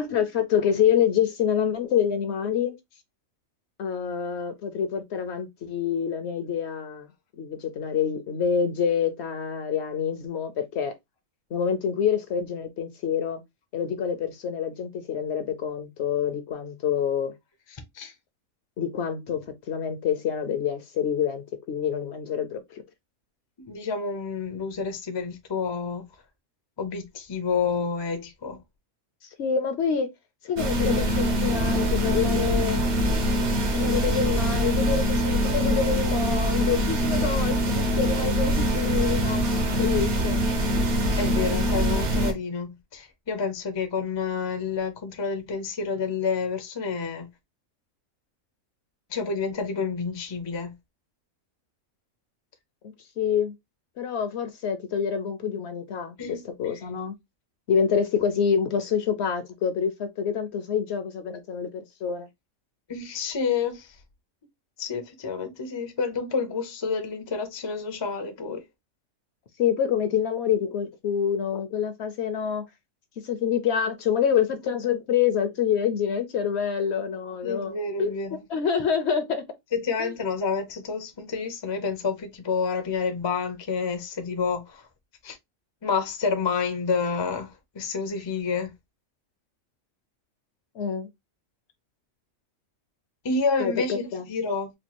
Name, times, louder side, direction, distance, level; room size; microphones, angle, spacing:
voice 1, 0.0-2.8 3.8-7.1 7.4-10.9 11.5-13.4 13.7-17.3 18.8-19.4 19.7-22.8 29.4-30.1 30.4-32.8 33.7-39.4 39.8-40.4 52.8-53.5 54.0-56.1 56.6-57.1 57.7-62.3 69.6-72.6 73.2-78.2 78.5-79.4 80.0-80.1 90.8-91.1 93.6-94.3, left 7 dB, 60° left, 0.8 m, -26 dB
voice 2, 17.7-18.1 19.3-19.4 23.6-26.1 26.8-28.6 41.1-47.3 49.1-50.7 56.2-56.8 62.9-63.9 64.8-68.6 77.4-78.4 79.7-84.8 85.2-85.4 85.8-88.7 93.2-94.7, left 5 dB, 35° left, 0.4 m, -29 dB
sound 1, 30.6-42.3, equal, 60° right, 1.1 m, -24 dB
4.3 x 2.3 x 2.9 m
omnidirectional pair, 1.4 m